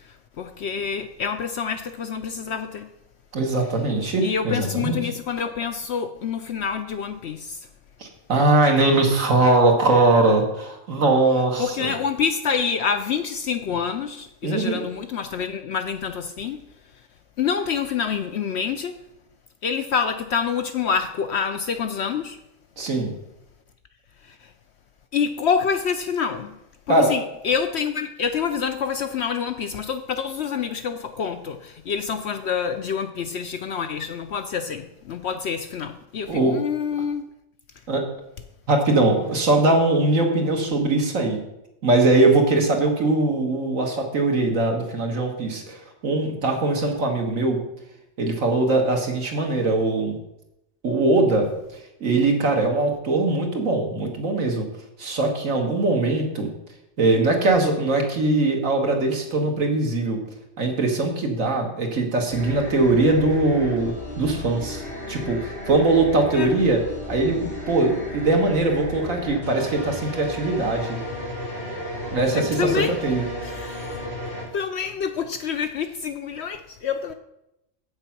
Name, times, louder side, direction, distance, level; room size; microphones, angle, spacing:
voice 1, 0.0-2.9 4.2-7.7 11.6-16.6 17.4-19.0 19.6-22.4 24.2-24.5 25.1-26.6 26.9-37.2 66.3-66.5 72.3-73.0 73.4-74.0 74.5-77.1, left 6 dB, 65° left, 0.8 m, -27 dB
voice 2, 3.3-5.0 8.0-11.9 14.4-14.8 22.8-23.1 26.9-27.1 36.3-36.5 37.9-38.1 38.7-41.4 41.8-45.8 46.0-47.6 48.2-50.2 50.8-51.5 52.0-54.7 55.0-56.5 57.0-60.2 60.6-64.8 65.1-66.8 67.1-71.0 72.1-73.3, right 2 dB, 75° right, 1.9 m, -21 dB
sound 1, 62.3-74.5, left 1 dB, 45° left, 3.6 m, -34 dB
8.2 x 6.9 x 5.8 m
omnidirectional pair, 1.4 m